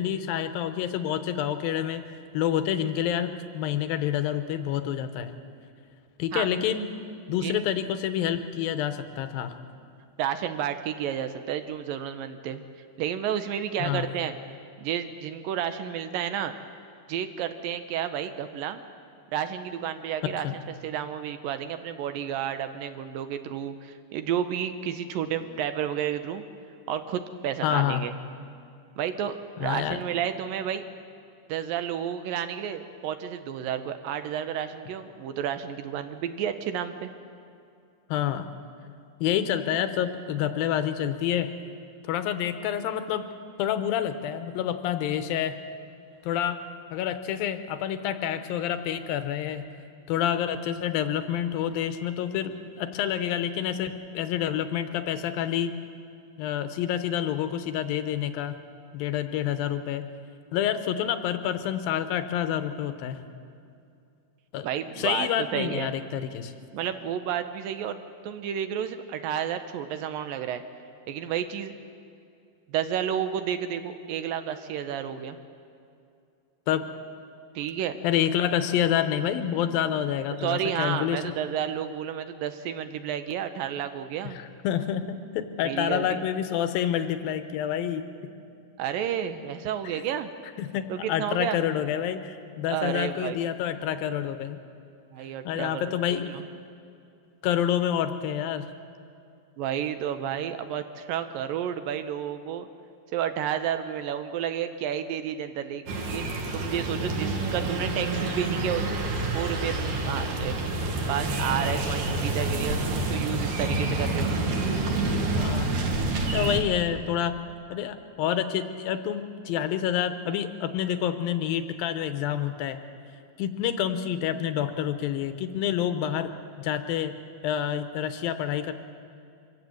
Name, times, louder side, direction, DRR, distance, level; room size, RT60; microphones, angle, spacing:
voice 1, 0.0-5.3 6.2-6.9 7.3-9.5 13.8-14.1 20.4-20.5 27.6-28.1 29.6-30.0 38.1-38.5 39.2-41.5 42.1-43.3 43.6-45.6 46.2-46.6 46.9-49.6 50.1-52.5 52.8-55.7 56.4-58.6 58.9-60.1 60.5-63.2 64.5-64.7 65.0-66.5 76.7-76.8 78.0-81.3 84.3-88.1 89.8-89.9 90.6-94.6 95.5-96.3 97.4-98.6 115.4-115.7 116.3-117.3 117.7-122.8 123.4-126.3 126.6-127.2 127.4-128.7, left 10 dB, 80° left, 9 dB, 2.7 m, -28 dB
voice 2, 10.2-12.6 13.0-14.4 14.8-16.6 17.1-18.8 19.3-26.4 26.9-28.1 29.0-30.8 31.5-37.1 64.6-65.9 66.7-70.6 71.1-71.7 72.7-75.4 77.6-78.0 80.4-84.4 85.6-86.2 88.8-90.3 90.9-91.6 92.7-93.4 95.1-96.4 99.6-102.7 103.1-105.8 106.1-110.6 111.1-114.3, right 9 dB, 80° right, 9 dB, 2.4 m, -31 dB
sound 1, 105.9-116.6, right 2 dB, 65° right, 3.4 m, -28 dB
24.0 x 16.0 x 7.8 m, 2.5 s
omnidirectional pair, 4.2 m